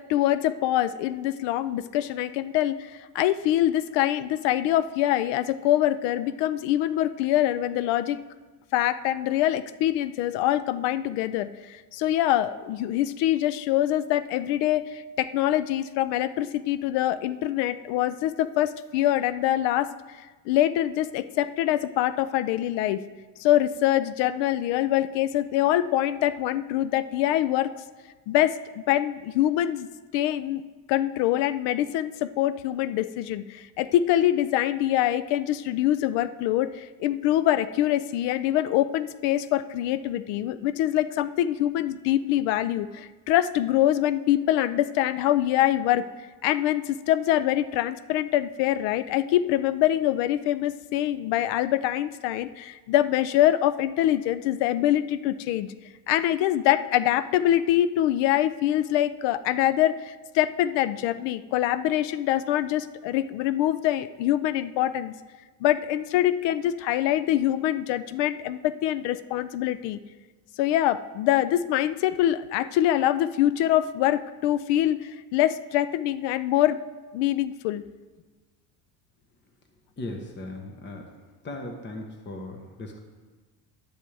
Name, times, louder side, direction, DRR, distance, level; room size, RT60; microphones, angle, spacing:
voice 1, 0.1-8.2 8.7-23.0 23.4-27.7 28.3-29.9 30.1-30.6 30.9-46.1 46.4-55.7 56.1-65.1 65.6-70.0 70.6-76.8 77.1-77.8, left 13 dB, 80° left, 14 dB, 0.5 m, -24 dB
voice 2, 80.0-81.1 81.4-83.0, left 2 dB, 25° left, 3 dB, 1.2 m, -37 dB
12.0 x 11.0 x 3.4 m, 1.3 s
cardioid pair, 115°, 43 cm